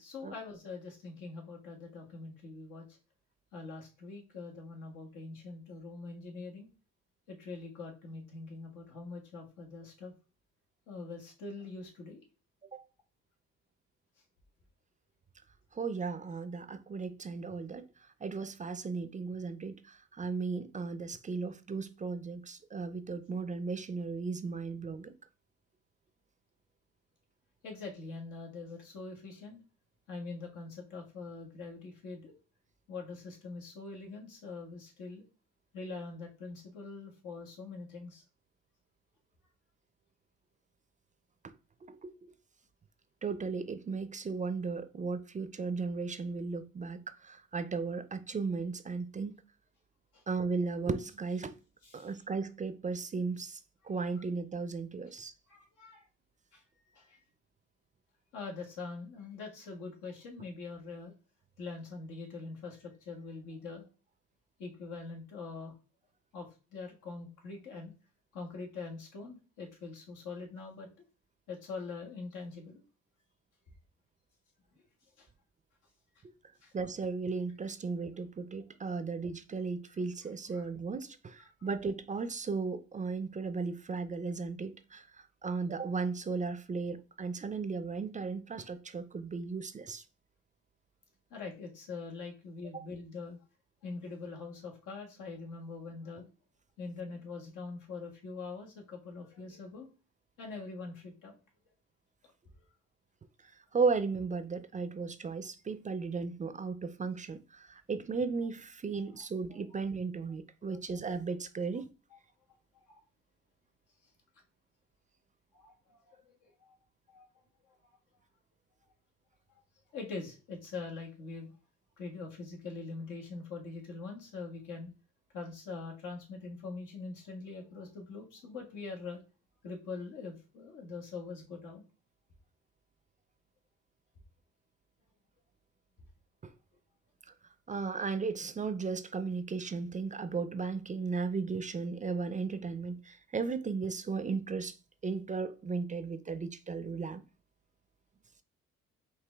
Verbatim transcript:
So I was uh, just thinking about uh, the documentary we watched uh, last week, uh, the one about ancient Rome engineering. It really got me thinking about how much of uh, the stuff uh, was still used today. Oh yeah, uh, the aqueducts and all that. It was fascinating, wasn't it? I mean, uh, the scale of those projects uh, without modern machinery is mind-blowing. Exactly, and uh, they were so efficient. I mean, the concept of uh, gravity-fed water system is so elegant. Uh, we still rely on that principle for so many things. Totally, it makes you wonder what future generation will look back at our achievements and think, uh, will our sky, uh, skyscraper seems quaint in a thousand years? Uh, that's an, that's a good question. Maybe our uh, plans on digital infrastructure will be the equivalent uh, of their concrete and concrete and stone. It feels so solid now, but it's all uh, intangible. That's a really interesting way to put it. Uh, the digital age feels uh, so advanced, but it also uh, incredibly fragile, isn't it? Uh, the one solar flare, and suddenly our entire infrastructure could be useless. All right, it's uh, like we have built the incredible house of cards. I remember when the internet was down for a few hours a couple of years ago, and everyone freaked out. Oh, I remember that it was choice. People didn't know how to function. It made me feel so dependent on it, which is a bit scary. It is. It's uh, like we've created a physical limitation for digital ones. Uh, we can trans- uh, transmit information instantly across the globe, so, but we are uh, crippled if uh, the servers go down. Uh, and it's not just communication. Think about banking, navigation, even entertainment. Everything is so interest intertwined with the digital realm.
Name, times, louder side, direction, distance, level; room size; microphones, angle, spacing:
voice 1, 0.0-2.9 3.5-6.7 7.3-10.1 10.9-12.2 27.6-29.6 30.1-32.3 32.9-35.2 35.7-38.2 50.1-50.2 51.8-52.1 55.5-56.0 56.5-56.6 56.9-57.2 58.3-61.1 61.6-63.9 64.6-65.7 66.3-67.9 68.3-70.9 71.5-72.8 75.2-75.3 76.6-76.7 80.5-80.6 81.6-81.7 91.3-93.4 93.8-96.3 96.8-99.9 100.4-101.4 102.6-102.7 108.9-109.1 109.5-109.8 110.7-111.0 112.1-112.2 112.7-113.0 115.5-116.7 117.1-117.3 117.7-117.8 119.9-121.5 122.0-124.9 125.3-129.2 129.6-131.8, left 4 dB, 90° left, 1.6 m, -44 dB
voice 2, 15.7-17.9 18.2-25.1 41.9-42.3 43.2-49.3 50.3-51.5 51.9-53.6 53.8-55.3 76.7-90.0 92.7-92.9 103.7-111.9 136.4-136.5 137.7-144.8 145.0-147.2, right 4 dB, 25° right, 0.4 m, -35 dB
4.9 x 2.7 x 3.4 m
cardioid pair, 90°, 30 cm